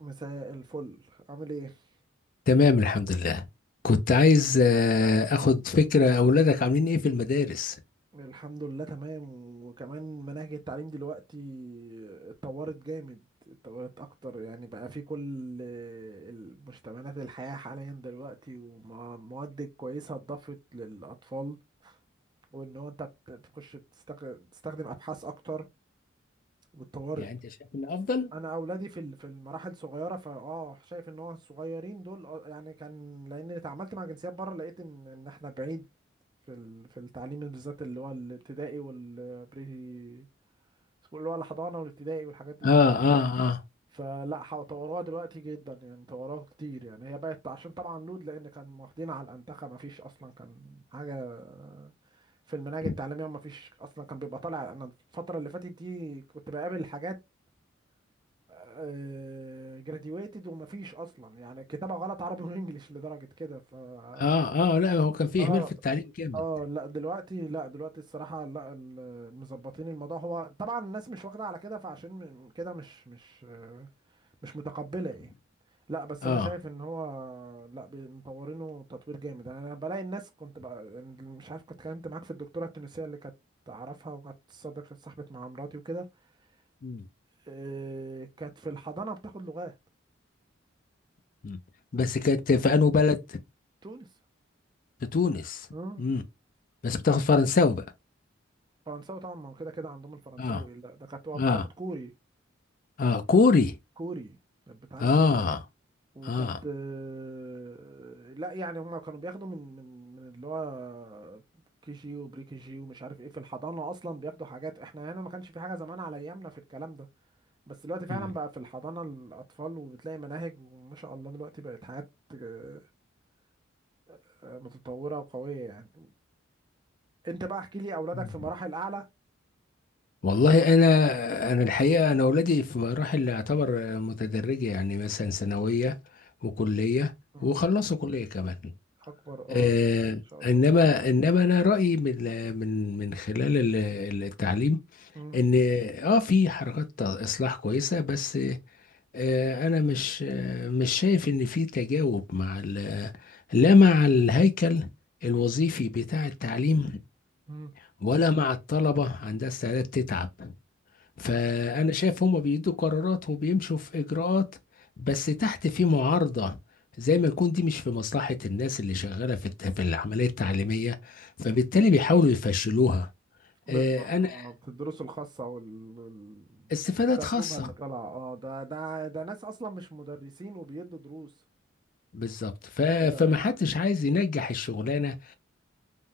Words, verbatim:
مساء الفل. عامل ايه؟ تمام الحمد لله. كنت عايز آه، اخد فكرة اولادك عاملين ايه في المدارس. الحمد لله تمام. وكمان مناهج التعليم دلوقتي اتطورت جامد، اتطورت اكتر، يعني بقى في كل المشتملات الحياة حاليا دلوقتي، ومواد كويسة اتضافت للأطفال. وان هو انت بت- تخش تستخ- تستخدم ابحاث اكتر واتطورت. يعني انت شايف ان افضل؟ انا اولادي في ال- في المراحل صغيره، فاه شايف ان هو الصغيرين دول، آه، يعني كان لان اتعاملت مع جنسيات بره، لقيت ان ان احنا بعيد في ال- في التعليم بالذات، اللي هو الابتدائي والبري سكول، اللي هو الحضانه والابتدائي والحاجات اه، اللي اه، اه. فلا ح- طوروها دلوقتي جدا، يعني طوروها كتير، يعني هي بقت عشان طبعا لود، لان كان واخدين على الانتخه، ما فيش اصلا كان حاجه في المناهج التعليميه، ما فيش اصلا كان بيبقى طالع. انا الفتره اللي فاتت دي كنت بقابل حاجات جراديويتد ومفيش اصلا، يعني الكتابه غلط عربي وانجليش لدرجه كده. ف اه، اه، لا هو كان فيه اهمال في اه التعليم جامد. اه لا دلوقتي لا دلوقتي الصراحه لا ال- مظبطين الموضوع. هو طبعا الناس مش واخده على كده، فعشان م- كده مش مش آه، مش متقبله ايه. لا بس انا اه، شايف ان هو لا بي- مطورينه تطوير جامد. يعني انا بلاقي الناس، كنت بقى يعني مش عارف، كنت اتكلمت معاك في الدكتوره التونسيه اللي كانت اعرفها، وكانت صديقة صاحبة مع مراتي وكده. مم. آه، كانت في الحضانه بتاخد لغات. مم. بس كانت في انه بلد؟ تونس. في تونس. اه امم بس بتاخد فرنساوي بقى؟ فرنساوي طبعا، ما هو كده كده عندهم اه، الفرنساوي. لا ده كانت بتاخد اه، كوري. اه، كوري. كوري كانت بتتعلم كوري. اه، وكانت اه، آه، لا يعني هم كانوا بياخدوا من من من اللي هو كي جي وبري كي جي ومش عارف ايه، في الحضانه اصلا بياخدوا حاجات احنا هنا ما كانش في حاجه زمان على ايامنا في الكلام ده. بس دلوقتي فعلا مم. بقى في الحضانه الاطفال، وبتلاقي مناهج، وما شاء الله دلوقتي بقت حاجات آه، آه، متطوره وقويه يعني. انت بقى احكي لي اولادك في مراحل اعلى. والله انا انا الحقيقه انا اولادي في مراحل يعتبر متدرجه، يعني مثلا ثانويه وكليه مم. وخلصوا كليه كمان. اكبر اه آه، ان شاء الله. انما انما انا رايي من من من خلال ال- التعليم مم. ان اه في حركات اصلاح كويسه، بس آه انا مش آه مش شايف ان في تجاوب مع ال- لا مع الهيكل الوظيفي بتاع التعليم، مم. ولا مع الطلبه عندها استعداد تتعب. فأنا شايف هما بيدوا قرارات وبيمشوا في إجراءات، بس تحت في معارضة، زي ما يكون دي مش في مصلحة الناس اللي شغالة في الت- في العملية التعليمية، فبالتالي بيحاولوا يفشلوها. ب... آه، أنا آه، في الدروس الخاصة استفادات والسبوبة اللي خاصة. طالعة، اه ده ده ده ناس اصلا مش مدرسين وبيدوا دروس. بالظبط. ف- فما حدش عايز ينجح الشغلانة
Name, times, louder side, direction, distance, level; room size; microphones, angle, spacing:
voice 1, 0.0-1.8 8.1-21.6 21.8-22.0 22.5-23.8 24.1-25.7 26.7-27.3 28.3-35.9 36.5-40.3 41.1-42.7 43.9-57.2 58.5-64.3 65.4-65.7 66.3-73.9 74.4-75.3 75.9-83.3 83.7-86.1 87.4-89.7 93.8-94.1 95.7-96.0 98.9-102.1 104.0-104.4 104.7-105.1 106.1-111.4 111.8-117.1 117.7-122.9 124.1-126.1 127.2-129.1 137.3-137.7 139.0-139.7 140.3-140.6 145.2-145.4 157.5-157.7 173.7-176.7 177.2-181.3 183.0-183.4, right 3 dB, 25° right, 0.4 m, -39 dB
voice 2, 2.5-3.4 3.8-7.8 27.2-27.4 27.7-28.3 42.6-43.6 52.8-52.9 64.2-66.4 76.2-76.5 86.8-87.0 91.4-91.6 91.9-93.4 95.0-95.7 96.0-96.2 96.8-97.8 100.4-100.6 101.3-101.6 103.0-103.8 105.0-105.6 106.2-106.6 118.1-118.3 130.2-135.9 136.4-137.1 137.4-138.7 139.5-144.8 145.3-148.6 149.1-154.9 155.2-157.0 158.0-160.5 161.2-164.4 165.0-166.6 167.0-173.1 173.7-174.4 176.7-177.7 182.1-185.1, left 4 dB, 45° left, 0.4 m, -24 dB
3.5 x 2.2 x 2.5 m
head